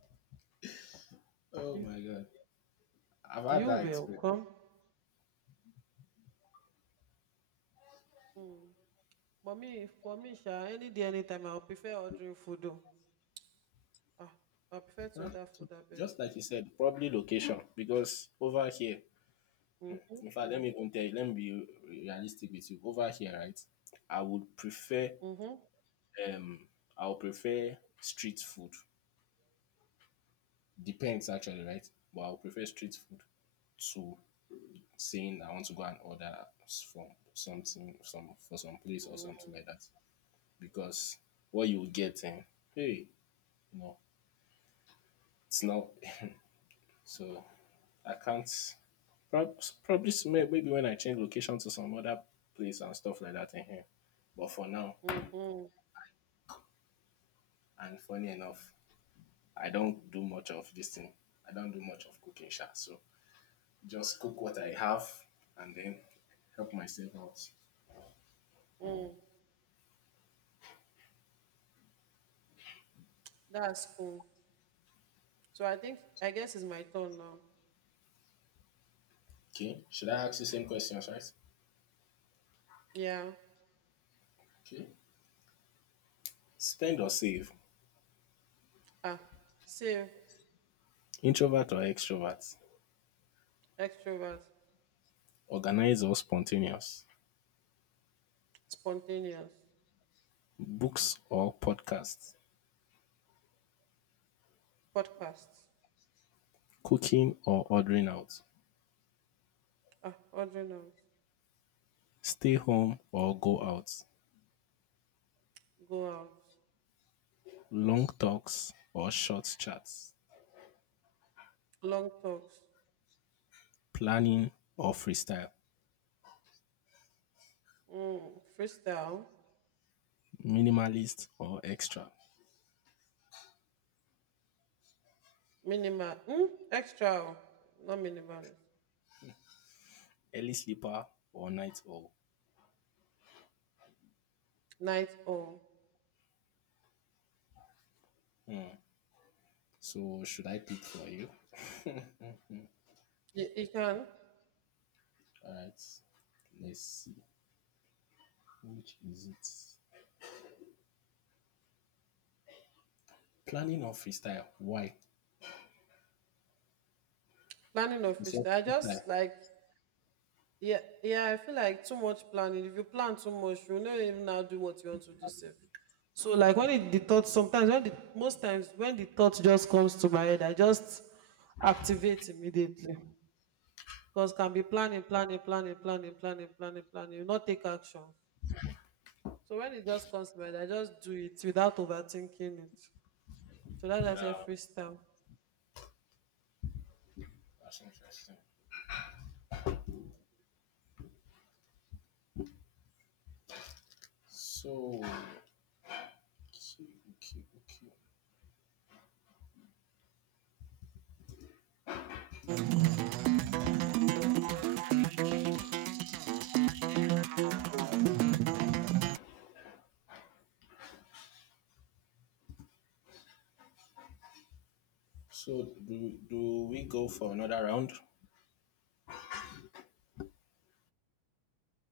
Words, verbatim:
Oh You, my god. I've had that you're experience. welcome. Mm. For me, for me, sha, any day, anytime, I'll prefer ordering food. Though. Ah, I prefer to Huh? order food. I beg. Just like you said, probably location. Because over here, Mm-hmm. in fact, let me even tell you, let me be realistic with you. Over here, right? I would prefer Mm-hmm. um I would prefer street food. Depends actually, right? But I would prefer street food to saying I want to go and order from something some for some place or something like that. Because what you get, eh, hey, no, it's not. So I can't. Prob- Probably s- may- maybe when I change location to some other place and stuff like that in here. But for now, Mm-hmm. and funny enough, I don't do much of this thing. I don't do much of cooking, sha. So just cook what I have and then help myself out. Mm. That's cool. So I think I guess it's my turn now. Okay. Should I ask the same questions, right? Yeah. Okay. Spend or save? Ah, save Introvert or extrovert? extrovert, Organized or spontaneous? spontaneous, Books or podcasts? podcasts. Cooking or ordering out? Ah, ordering out, Stay home or go out? go out, Long talks or short chats? long talks, Planning or freestyle? mm, freestyle, Minimalist or extra? minimal, mm, extra, oh, not minimalist. Early sleeper or night owl? Night owl. So should I pick for you? You, you can. Alright. Let's see. Which is it? Planning or freestyle? Why? Planning of You said freestyle. I freestyle. just like yeah, yeah. I feel like too much planning. If you plan too much, you not even now do what you want to do. Safe. So like when it, the thought sometimes when the most times when the thought just comes to my head, I just activate immediately. Because can be planning, planning, planning, planning, planning, planning, planning. You not take action. So when it just comes to my head, I just do it without overthinking it. So that's why I say Wow, freestyle. that's interesting. So, okay, okay, okay. So, do, do we go for another round?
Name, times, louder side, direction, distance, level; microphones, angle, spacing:
voice 1, 0.6-1.2 1.5-2.4 3.2-4.2 7.8-8.3 12.1-12.2 15.2-15.4 15.9-19.0 19.9-23.5 24.1-25.2 26.1-26.6 27.0-28.8 30.8-31.9 32.1-33.0 33.8-34.2 34.5-39.8 40.6-41.2 41.5-42.4 42.8-43.1 43.7-44.0 45.5-46.4 47.1-47.6 48.1-48.8 49.3-52.2 52.6-53.8 54.4-55.3 56.0-56.1 56.5-56.6 57.8-58.7 59.6-61.1 61.5-63.0 63.8-65.2 65.6-66.0 66.6-67.5 67.9-68.1 68.8-69.1 70.6-70.8 72.6-72.8 79.5-81.3 82.7-82.8 84.7-85.0 86.6-87.6 91.1-92.6 95.5-97.0 100.6-102.3 106.8-108.4 112.2-114.0 117.5-120.7 121.4-121.5 123.5-123.6 123.9-124.5 124.8-125.5 126.2-126.4 127.4-127.5 130.4-132.1 133.3-133.5 139.1-140.1 140.3-141.1 141.3-142.1 143.3-143.5 147.6-147.7 148.5-148.8 149.8-152.7 155.4-156.0 156.6-157.1 158.6-160.7 162.5-162.6 163.5-164.9 165.4-165.7 168.2-168.5 168.8-169.0 175.2-175.3 181.6-181.8 183.8-184.0 188.4-188.8 189.2-189.4 189.9-190.0 193.5-194.5 195.8-195.9 196.6-196.7 197.2-197.3 197.6-198.4 198.7-200.1 201.0-201.1 202.4-202.6 203.5-203.8 204.3-205.4 205.8-206.1 206.5-207.4 207.7-207.9 208.9-209.0 211.4-211.6 211.9-212.5 214.6-214.7 215.5-215.7 219.0-219.8 220.1-220.3 220.7-221.5 223.1-224.4 225.3-228.1 229.1-229.9 230.2-230.3, left 12 dB, 75° left, 3.0 m, -37 dB
voice 2, 3.5-4.6 8.4-8.7 9.5-12.8 14.2-14.3 14.7-16.0 19.8-20.2 25.2-25.6 39.0-39.6 55.0-55.7 68.8-69.2 73.5-74.2 75.6-77.4 82.9-83.4 89.0-89.3 89.7-90.2 93.8-94.4 98.9-99.5 105.0-105.5 110.0-110.9 115.9-116.4 121.8-122.5 127.9-129.4 135.6-137.5 137.8-138.6 144.8-145.6 153.4-154.3 167.7-169.5 170.6-175.5 176.2-181.2 181.6-183.1 184.2-188.1 189.5-192.7 193.8-195.0, right 10 dB, 50° right, 3.7 m, -34 dB
sound 1, 212.5-219.2, right 19 dB, 80° right, 3.4 m, -31 dB
omnidirectional pair, 5.9 m